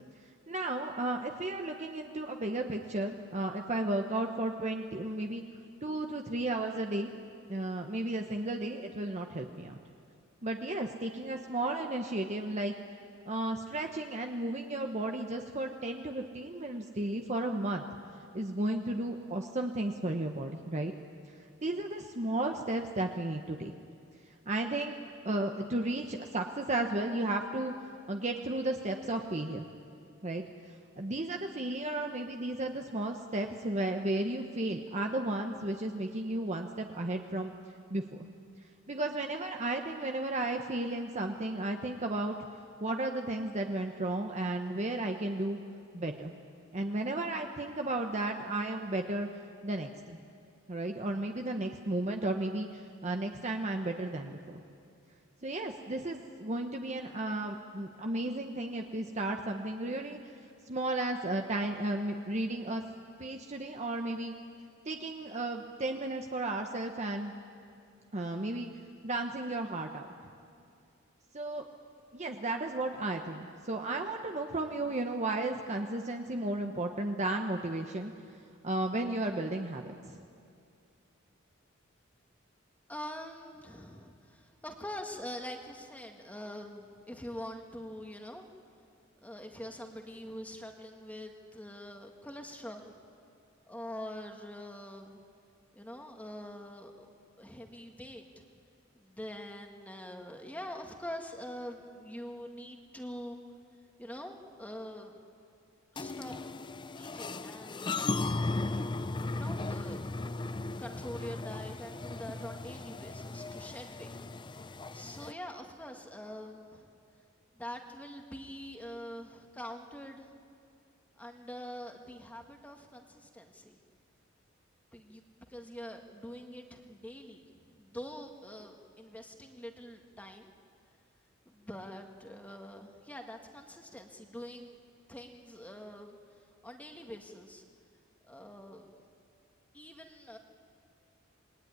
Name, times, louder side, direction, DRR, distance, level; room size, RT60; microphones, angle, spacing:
voice 1, 0.5-5.4 5.8-7.1 7.5-9.8 10.4-12.7 13.2-17.8 18.3-20.9 21.3-23.7 24.5-25.0 25.2-29.7 30.2-37.5 37.9-38.3 38.9-42.3 42.8-45.6 45.9-46.3 46.7-49.3 49.6-50.2 50.7-54.6 55.4-60.2 60.7-62.8 63.2-64.3 64.8-67.3 68.1-68.7 69.0-70.1 71.3-71.6 72.1-78.1 78.6-80.2, right 2 dB, 35° right, 3 dB, 1.1 m, -34 dB
voice 2, 82.9-88.4 89.2-92.9 93.7-95.2 95.7-97.1 97.4-98.4 98.9-103.4 104.0-105.2 105.9-106.3 107.0-108.2 109.3-110.0 110.8-114.1 114.9-116.9 117.5-120.3 121.2-123.8 124.9-127.5 127.8-130.5 131.5-134.8 135.1-136.2 136.6-137.6 138.2-139.1 139.7-140.4, equal, 10° left, 3 dB, 1.8 m, -44 dB
sound 1, 106.0-115.3, left 2 dB, 25° left, 0.5 m, -36 dB
27.0 x 20.5 x 9.7 m, 2.4 s
head